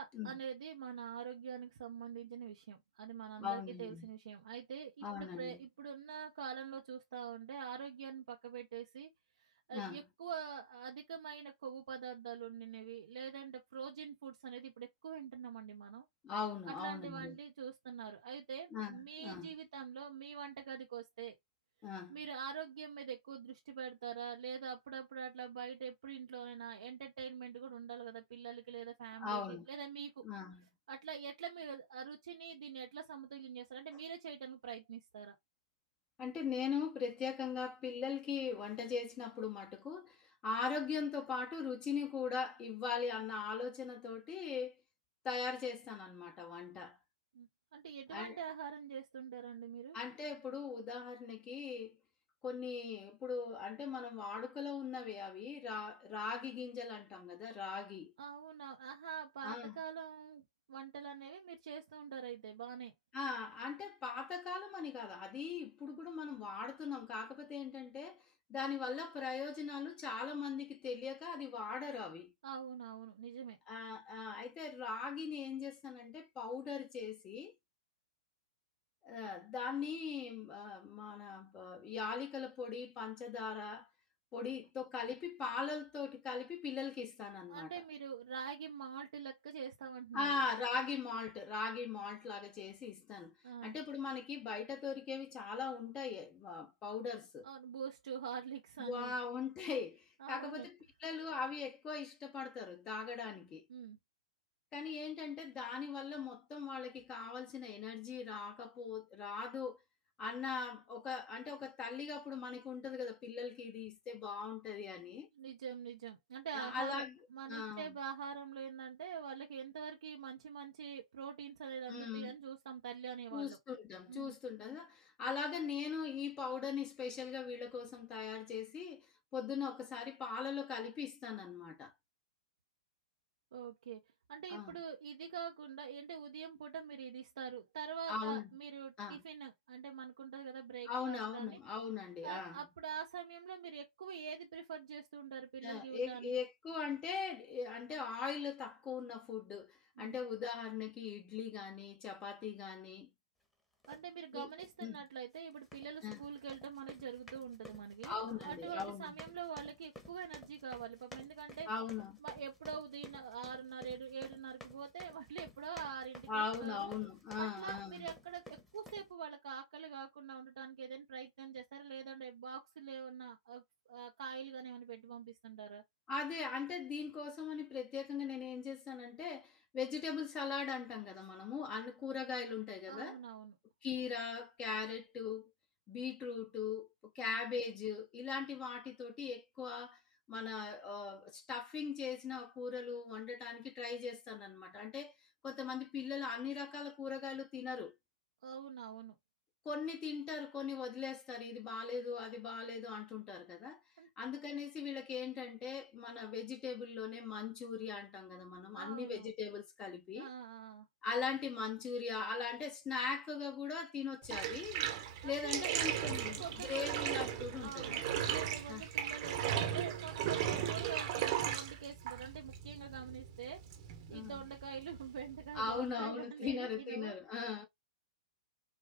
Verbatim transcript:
హ్మ్. అనేది మన ఆరోగ్యానికి సంబంధించిన విషయం. అది మనందరికీ అవునండి. తెలిసిన విషయం. అయితే ఇప్పుడు ప్రె అవునండి. ఇప్పుడున్న కాలంలో చూస్తా ఉంటే ఆరోగ్యాన్ని పక్కబెట్టేసి ఆహ్, ఆ! ఎక్కువ అధికమైన కొవ్వు పదార్థాలుండినవి లేదంటే ఫ్రోజెన్ ఫుడ్స్ అనేది ఇప్పుడు ఎక్కువ వింటున్నామండి మనం. అవును. అవునండి. అట్లాంటివంటి చూస్తున్నారు. అయితే ఆ! మీ ఆ! జీవితంలో మీ వంటగదికొస్తే ఆ! మీరు ఆరోగ్యం మీద ఎక్కువ దృష్టి పెడతారా? లేదా అప్పుడప్పుడు అట్లా బయట ఎప్పుడు ఇంట్లోనేనా? ఎంటర్‌టైన్‌మెంట్ గూడా ఉండాలి గదా! పిల్లలకి లేదా ఫ్యామిలీకి అవును. లేదా మీకు. ఆ! అట్లా ఎట్లా మీరు ఆ రుచిని దీన్ని ఎట్లా సమతుల్యం చేస్తారు? అంటే మీరే చేయటానికి ప్రయత్నిస్తారా? అంటే నేను ప్రత్యేకంగా పిల్లలకి వంట చేసినప్పుడు మటుకు, ఆరోగ్యంతో పాటు రుచిని కూడా ఇవ్వాలి అన్న ఆలోచనతోటి తయారు చేస్తాననమాట వంట. హ్మ్. అంటే అన్ ఎటువంటి ఆహారం జేస్తుంటారండి మీరు? అంటే ఇప్పుడు ఉదాహరణకి కొన్ని ఇప్పుడు అంటే మనం వాడుకలో ఉన్నవి అవి రా రాగి గింజలంటాం గదా! రాగి. అవునా! ఆహా! ఆ! పాతకాలం వంటలనేవి మీరు చేస్తూ ఉంటారయితే బానే. ఆ! అంటే పాతకాలం అని కాదు. అది ఇప్పుడు కూడా మనం వాడుతున్నాం. కాకపోతే ఏంటంటే, దానివల్ల ప్రయోజనాలు చాలా మందికి తెలియక అది వాడరవి. అవునవును. నిజమే. ఆ! ఆ! అయితే రాగిని ఏం చేస్తానంటే పౌడర్ చేసి ఆహ్, దాన్ని ఆహ్, మన ప యాలికల పొడి, పంచదార పొడితో కలిపి పాలలతోటి కలిపి పిల్లలకిస్తాననమాట. అంటే మీరు రాగి మాల్ట్ లెక్క ఆ! చేస్తామంటున్నారు. రాగి మాల్ట్, రాగి మాల్ట్ లాగా చేసి ఇస్తాను. ఆ! అంటే ఇప్పుడు మనకి బయట దొరికేవి చాలా ఉంటాయి. వ పౌడర్స్. అవును. బూస్టు, హార్లిక్స్ వా అని. ఉంటాయి. అవును. కాకపోతే పిల్లలు అవి ఎక్కువ ఇష్టపడతారు తాగడానికి. హ్మ్. కానీ ఏంటంటే దానివల్ల మొత్తం వాళ్ళకి కావాల్సిన ఎనర్జీ రాకపో రాదు అన్న ఒక అంటే ఒక తల్లిగా అప్పుడు మనకుంటది గదా! పిల్లలకి ఇది ఇస్తే బావుంటది అని. నిజం. నిజం. అంటే ఆహ్, ఆహారం అలాగే ఆ! మనిచ్చే ఆహారంలో ఏందంటే వాళ్ళకి ఎంతవరకి మంచి మంచి ప్రోటీన్స్ అనేది హ్మ్. అందుతాయని చూస్తాం తల్లి అనేవాళ్ళం. చూస్తుంటాం. హ్మ్. చూస్తుంటాం. అలాగా నేను ఈ పౌడర్‌ని స్పెషల్‌గా వీళ్ళ కోసం తయారు చేసి పొద్దున్న ఒకసారి పాలలో కలిపి ఇస్తాననమాట. ఓకే. అంటే ఆ! ఇప్పుడు ఇది కాకుండా అంటే ఉదయం పూట మీరిదిస్తారు. తర్వాత అవును. మీరు ఆ! టిఫిన్ అంటే మనకుంటది గదా! బ్రేక్‌ఫాస్ట్ అవునవును. అని. అవునండి. ఆ! ఆహ్, అప్పుడు ఆ సమయంలో మీరు ఎక్కువ ఏది ప్రిఫర్ చేస్తూ ఉంటారు ఆ! పిల్లలకి ఎ ఇవ్వటానికి? ఎక్కువంటే అంటే ఆయిల్ తక్కువున్న ఫుడ్. హ్మ్. అంటే ఉదాహరణకి ఇడ్లీ గాని, చపాతీ గాని అంటే మీరు ఇ హ్మ్. గమనిస్తున్నట్లయితే ఇప్పుడు పిల్లలు ఆ! స్కూలుకెళ్ళటం అనేది జరుగుతూ ఉంటది మనకి. అవునండి. అటువంటి అవును. సమయంలో వాళ్ళకి ఎక్కువ ఎనర్జీ కావాలి. పాపం ఎందుకంటే అవును. మ ఎప్పుడో ఉదయం ఆరున్నర, ఏడు 7:30కి పోతే వాళ్ళు ఎప్పుడో ఆరుకి వస్తారు. అవునవును. ఆ! అట్లా ఆ! మీరు ఎక్కడ ఎక్కువ సేపు వాళ్ళకి ఆకలి కాకుండా ఉండటానికి ఏదైనా ప్రయత్నం చేస్తారా? లేదంటే బాక్సులు ఏమన్నా ఆహ్, ఆహ్, కాయలు గాని ఏమన్నా పెట్టి పంపిస్తుంటారా? అదే. అంటే దీనికోసమని ప్రత్యేకంగా నేనేం చేస్తానంటే, వెజిటబుల్ సలాడ్ అంటాం గదా! మనము. అన్ని కూరగాయలుంటాయి గదా! అవునవును. కీర, క్యారెట్టు, బీట్రూటు, క్యాబేజు ఇలాంటి వాటితోటి ఎక్కువ మన ఆహ్, స్టఫింగ్ చేసిన కూరలు వండటానికి ట్రై చేస్తాననమాట. అంటే కొంతమంది పిల్లలు అన్ని రకాల కూరగాయలు తినరు. అవునవును. కొన్ని తింటారు, కొన్ని వదిలేస్తారు. ఇది బాలేదు, అది బాలేదు అంటుంటారు కదా! అందుకనేసి వీళ్ళకేంటంటే, మన వెజిటబుల్‌లోనే మంచూరియా అంటాం గదా! మనం. అన్ని అవును. వెజిటబుల్స్ కలిపి. ఆ! ఆ! అలాంటి మంచూరియా అలా అంటే స్నాక్‌గా గూడా తినొచ్చవి. అంటే లేదంటే కొంచెం కొంతమంది గ్రేవీలాగా కూడా ఉంటది. అవును. ఆ! కొంతమంది పిల్లలేంటంటే కొన్ని కొన్ని కూరగాయలు తినకుండా మొండికేస్తుంటారు. అంటే ముఖ్యంగా గమనిస్తే ఈ ఆ! దొండకాయలు, బెండకాయలు, అవునవును. వంకాయలు అనేవి తినరు. తినవు. తినరు. ఆ!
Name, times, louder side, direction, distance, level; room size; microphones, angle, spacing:
voice 1, 0.0-9.1 9.4-16.1 16.7-21.4 22.1-30.2 30.9-35.4 47.3-50.0 58.2-60.4 60.7-62.9 65.9-66.0 72.4-73.6 87.5-90.4 93.4-93.8 97.4-99.2 100.2-100.7 103.7-104.0 115.4-117.0 117.3-123.6 124.1-124.4 133.5-134.0 134.3-141.6 142.2-146.4 150.0-150.2 153.9-161.7 162.2-166.9 167.4-168.5 168.7-175.8 182.9-183.5 187.2-187.4 198.4-199.1 204.0-204.1 208.7-209.3 210.1-210.9 215.2-215.7 216.2-217.1 217.5-223.6 224.1-227.2, right 7 dB, 70° right, 0.7 m, -45 dB
voice 2, 3.4-4.1 5.0-5.6 9.7-10.0 16.2-17.3 18.7-19.5 21.8-22.2 29.2-29.6 30.2-30.7 36.2-44.7 45.2-47.0 48.1-48.4 49.9-52.0 52.4-58.1 59.4-59.8 63.1-68.2 68.5-72.3 73.7-77.5 79.0-83.9 84.3-87.7 90.1-93.3 93.6-97.5 98.8-103.6 104.7-109.8 110.2-115.3 116.5-117.1 117.5-118.0 121.9-122.3 123.3-129.1 129.3-131.9 134.5-134.8 138.1-138.5 139.0-139.2 140.8-142.6 145.6-153.1 154.3-154.5 154.8-155.0 156.0-156.2 158.0-159.1 161.7-162.2 166.3-168.1 176.1-183.2 183.8-185.5 185.9-190.0 190.3-195.1 195.4-197.9 199.6-203.8 204.2-210.3 211.0-214.9 215.2-217.9 218.7-218.8 224.1-224.4 225.5-227.7, left 6 dB, 25° left, 1.1 m, -41 dB
sound 1, 153.8-154.1 154.6-154.8 155.6-169.1, left 1 dB, 10° left, 1.4 m, -55 dB
Bathtub (filling or washing), 214.2-225.9, right 10 dB, 50° right, 1.0 m, -37 dB
5.0 x 2.2 x 3.5 m
hypercardioid pair, 120°, 4 cm